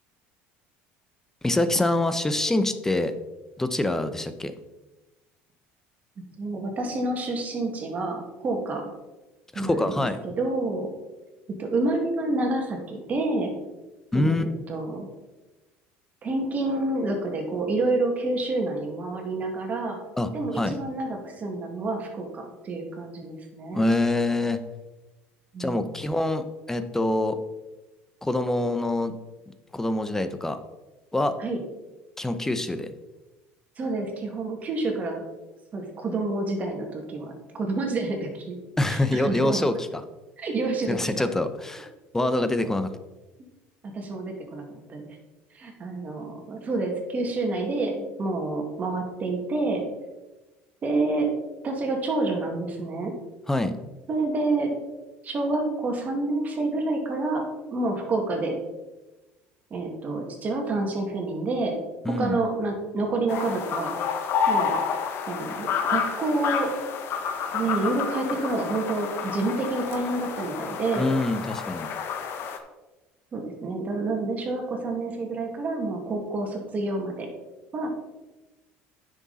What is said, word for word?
美咲さんは出身地ってどちらでしたっけ？そう私の出身地は福岡に福岡、なるんですけはい。ど、えっと、生まれが長崎で、うーん。えっと、転勤族でこういろいろ九州内を回りながら、であ、も一番は長く住んだのは福岡という感じですい。ね。えー、じゃあもう基本、えっと、子供の、子供時代とかははい、基本九州で。そうです。基本、九州から、そうです。子供時代の時は、子供時代の時、あよ幼少期の、か。幼すいません、ちょっ少期か。とワードが出てこなかった。私も出てこなかったです。あの、そうです。九州内でもう回っていて、で、私が長女なんですね。はい。それで、小学校さんねん生ぐらいから、もう福岡で、えっと、父は単身赴任で、他うん。のな残りの家族は、もう、あの、学校にいろいろ変えていくのが本当、事務的に大変だったみたいで、うん、確かに。そうですね。ななので、小学校さんねん生ぐらいから、もう高校卒業までは、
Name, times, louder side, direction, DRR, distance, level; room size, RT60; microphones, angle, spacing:
voice 1, 1.4-3.1 3.6-4.5 9.5-10.2 14.1-14.4 20.2-20.8 23.7-24.6 25.6-27.4 28.2-29.2 29.7-30.6 31.1-31.3 32.2-32.9 38.8-40.0 40.9-42.9 53.5-53.7 62.0-62.4 71.0-71.9, left 2 dB, 10° left, 11 dB, 0.7 m, -25 dB
voice 2, 6.4-8.9 9.5-10.1 10.4-10.9 11.5-13.5 14.1-15.1 16.2-20.0 20.3-23.9 25.5-26.0 31.4-31.6 33.8-35.2 35.7-38.6 38.9-39.6 40.4-41.0 43.4-43.5 43.8-45.1 45.5-49.8 50.8-51.4 51.6-53.1 54.1-54.8 55.2-58.6 59.7-61.8 62.1-64.0 64.5-64.8 65.3-66.7 67.5-71.1 73.3-77.3 77.7-77.9, right 2 dB, 35° right, 2 dB, 2.1 m, -28 dB
sound 1, 63.3-72.6, left 6 dB, 55° left, 1.2 m, -29 dB
9.7 x 6.2 x 4.1 m, 1.1 s
cardioid pair, 120°, 5 cm